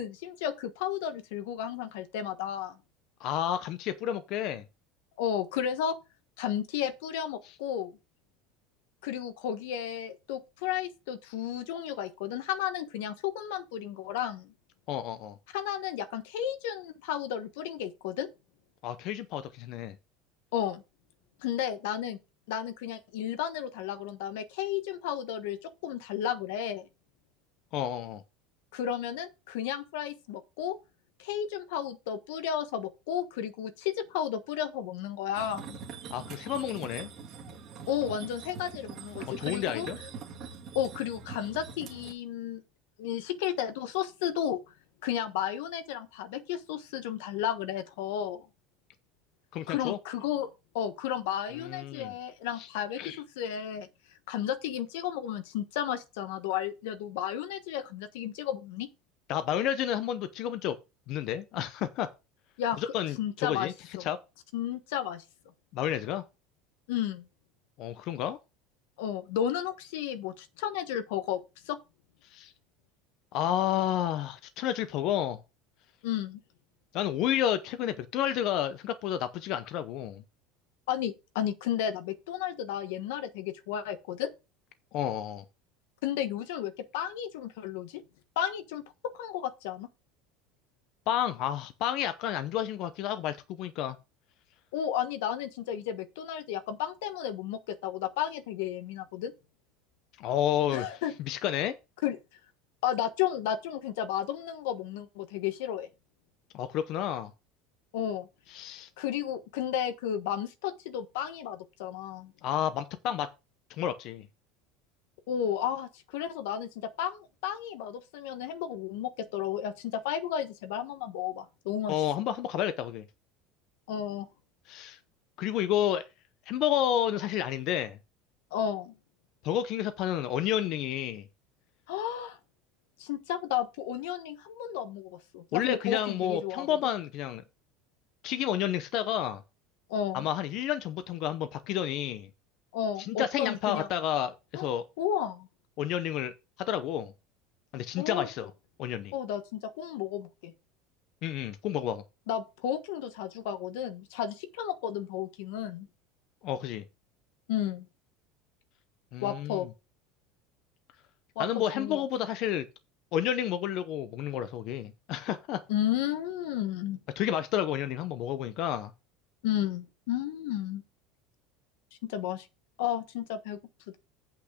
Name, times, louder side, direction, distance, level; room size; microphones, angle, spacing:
voice 1, 0.0-2.8 5.2-6.0 6.4-8.0 9.0-14.5 15.5-18.3 20.5-20.8 21.4-22.2 22.5-26.9 28.7-30.8 31.2-35.8 37.9-39.9 40.7-42.6 43.0-44.7 45.0-48.5 49.7-50.5 50.7-53.9 54.3-58.9 62.6-64.1 64.5-65.2 66.9-67.2 69.0-71.4 71.6-71.8 76.0-76.4 80.9-84.3 86.0-88.0 88.3-88.8 89.2-89.9 94.7-99.3 100.7-101.1 102.0-102.2 102.8-105.9 107.9-108.3 109.0-112.3 115.3-122.0 123.9-124.3 128.5-128.9 131.9-132.4 133.0-136.7 139.9-140.3 142.7-143.9 144.5-144.7 145.0-145.5 148.0-148.3 149.1-150.5 152.3-155.9 157.5-157.9 159.2-159.7 161.3-162.0 165.7-167.0 169.4-170.8 172.1-172.5 172.8-173.6, left 10 dB, 75° left, 1.3 m, -33 dB
voice 2, 3.2-4.6 14.9-15.4 18.8-20.0 27.7-28.2 36.1-37.1 39.4-40.0 49.5-50.0 51.6-52.1 52.6-52.7 53.0-53.2 59.3-60.8 61.1-62.1 62.8-63.7 64.0-64.2 65.7-66.2 67.8-68.4 72.3-72.5 73.3-75.4 76.9-80.2 84.9-85.4 91.1-94.0 100.2-101.0 101.3-101.7 106.5-107.3 108.5-108.9 112.4-113.3 113.8-114.3 121.9-123.0 124.7-125.0 125.4-126.0 126.5-128.0 129.4-131.2 135.5-137.4 138.2-139.4 140.1-142.3 143.0-144.8 145.8-146.3 146.7-147.1 147.7-148.5 148.8-149.1 151.2-152.0 156.4-156.8 159.1-159.6 161.4-162.7 163.1-165.6 167.2-168.9, left 11 dB, 45° left, 0.7 m, -30 dB
sound 1, 35.3-42.1, right 5 dB, 30° right, 1.7 m, -43 dB
8.4 x 5.7 x 5.0 m
cardioid pair, 175°, 0 cm